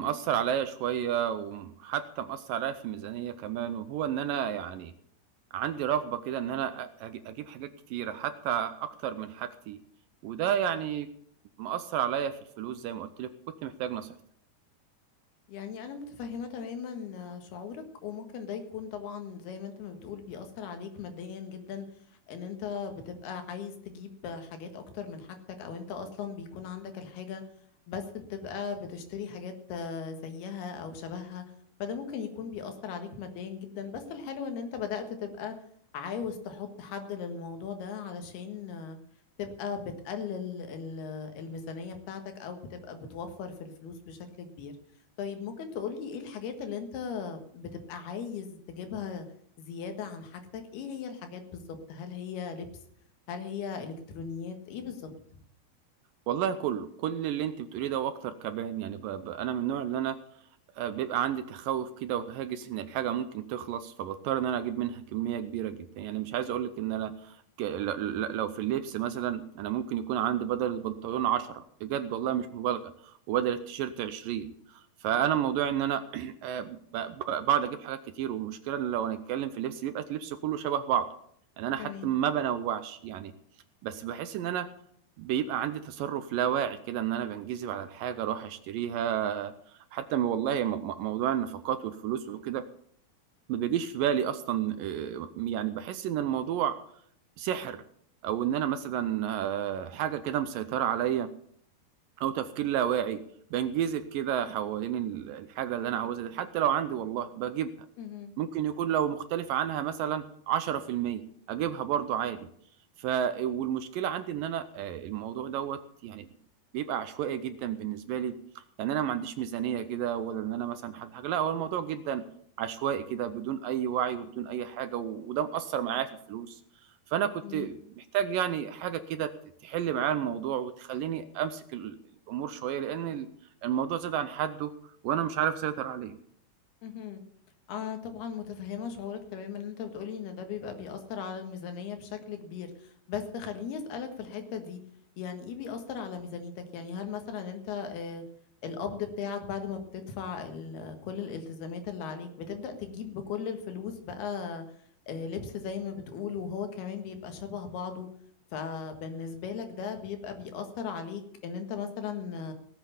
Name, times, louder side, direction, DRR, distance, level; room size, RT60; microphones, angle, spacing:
voice 1, 0.0-4.9 5.5-9.8 10.2-11.1 11.6-13.3 13.6-14.1 56.3-60.2 60.8-74.5 75.0-81.1 81.6-83.3 83.8-84.7 85.2-89.5 89.9-92.7 93.5-96.8 97.4-97.8 98.2-101.3 102.2-103.2 103.5-107.7 108.4-111.2 111.5-112.5 113.0-116.3 116.7-118.4 118.8-122.2 122.6-126.6 127.1-129.3 129.6-132.0 132.3-133.3 133.6-134.7 135.0-136.2, right 10 dB, 75° right, 11 dB, 2.2 m, -31 dB
voice 2, 15.5-21.9 22.3-27.4 27.9-31.4 31.8-35.6 35.9-39.0 39.4-44.7 45.2-49.3 49.6-52.7 53.3-55.1 81.8-82.1 108.0-108.3 127.4-127.7 136.8-137.2 137.7-144.8 145.2-148.2 148.6-154.7 155.1-158.1 158.5-162.5, left 6 dB, 85° left, 6 dB, 3.6 m, -38 dB
18.0 x 8.0 x 6.9 m, 0.64 s
omnidirectional pair, 4.4 m